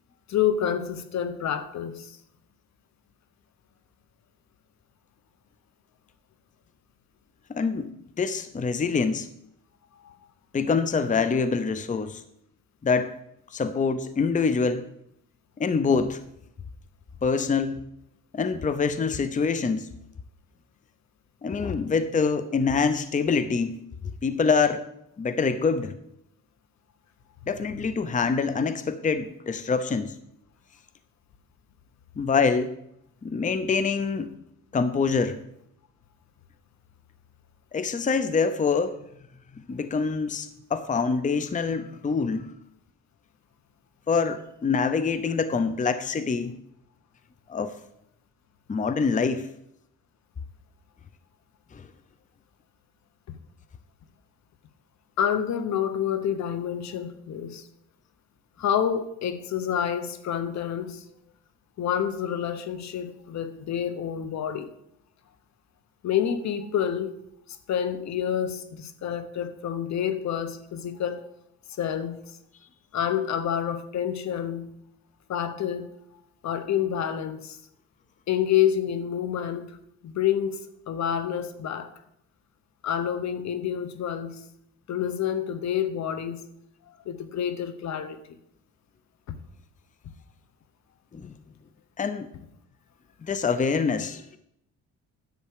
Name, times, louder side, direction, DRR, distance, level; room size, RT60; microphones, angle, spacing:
voice 1, 0.3-2.2 10.0-10.2 55.2-57.6 58.6-61.0 61.8-64.7 66.0-67.1 67.7-71.2 71.8-72.4 72.9-74.7 75.3-75.9 76.4-77.6 78.3-79.8 80.0-81.9 82.8-84.4 84.9-86.4 86.9-88.2 89.3-89.4, left 9 dB, 65° left, 11 dB, 1.1 m, -28 dB
voice 2, 7.5-9.3 10.5-12.2 12.8-13.1 13.5-14.9 15.6-16.2 17.2-17.8 18.3-19.9 21.4-23.8 24.2-24.9 25.2-25.9 27.5-30.2 32.2-32.8 33.2-34.4 34.7-35.4 37.7-39.0 39.7-42.5 44.1-46.5 47.5-47.7 48.7-49.5 51.7-51.9 91.1-91.3 92.0-92.3 93.2-94.4, left 5 dB, 25° left, 12 dB, 0.7 m, -25 dB
10.5 x 7.9 x 4.9 m, 0.77 s
cardioid pair, 90°, 30 cm